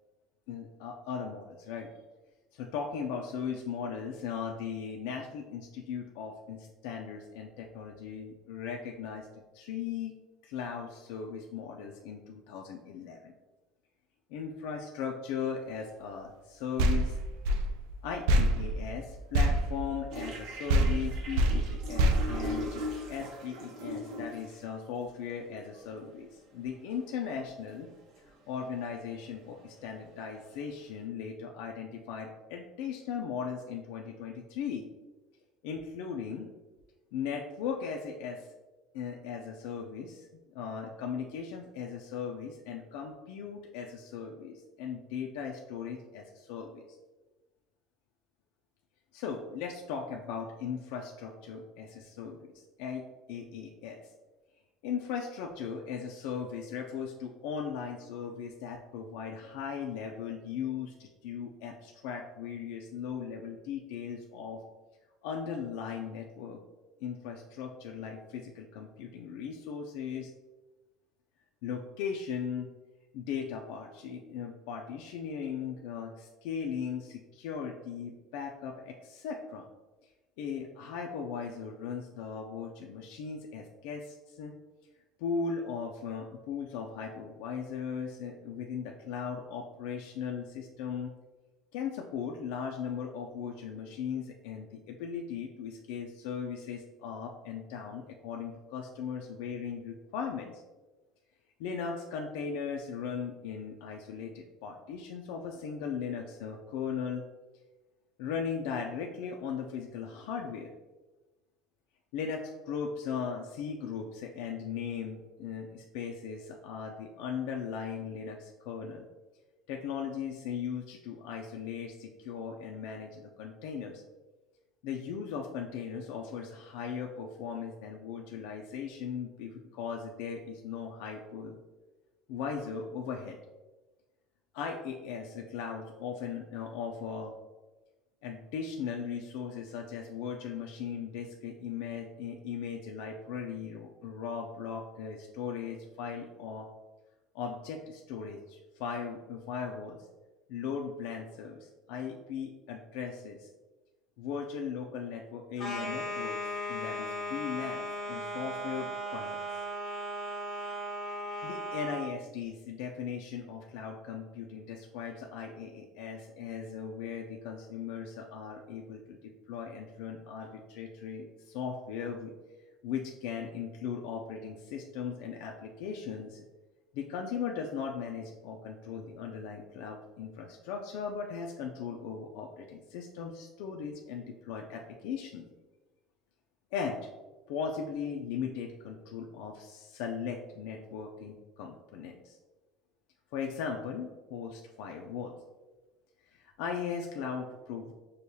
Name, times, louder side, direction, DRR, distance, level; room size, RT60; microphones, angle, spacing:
voice 1, 0.5-1.9 2.5-9.3 9.5-10.1 10.4-13.3 14.3-17.2 18.0-27.9 28.5-34.8 35.6-36.5 37.1-38.5 38.9-40.3 40.5-46.8 49.1-54.0 54.8-64.6 65.2-66.6 67.0-70.3 71.6-72.7 73.1-79.7 80.4-84.5 85.2-91.1 91.7-100.6 101.6-107.3 108.2-110.7 112.1-119.0 119.7-124.0 124.8-131.6 132.3-133.4 134.5-137.3 138.2-146.7 147.3-150.1 150.5-153.5 154.2-159.6 161.4-172.3 172.8-176.4 176.9-185.4 186.7-187.0 187.5-192.4 193.3-195.3 196.3-197.9, left 6 dB, 85° left, 1 dB, 0.4 m, -38 dB
sound 1, 16.8-20.4 20.7-23.2, right 1 dB, 85° right, 0.4 m, -27 dB
sound 2, 20.1-24.7 25.6-25.8 26.2-26.3 26.6-27.0 27.4-27.8 28.2-30.5, equal, 55° right, 0.8 m, -40 dB
sound 3, 155.6-162.1, equal, 20° left, 1.3 m, -37 dB
6.4 x 2.2 x 2.7 m, 1.2 s
cardioid pair, 170°, 0 cm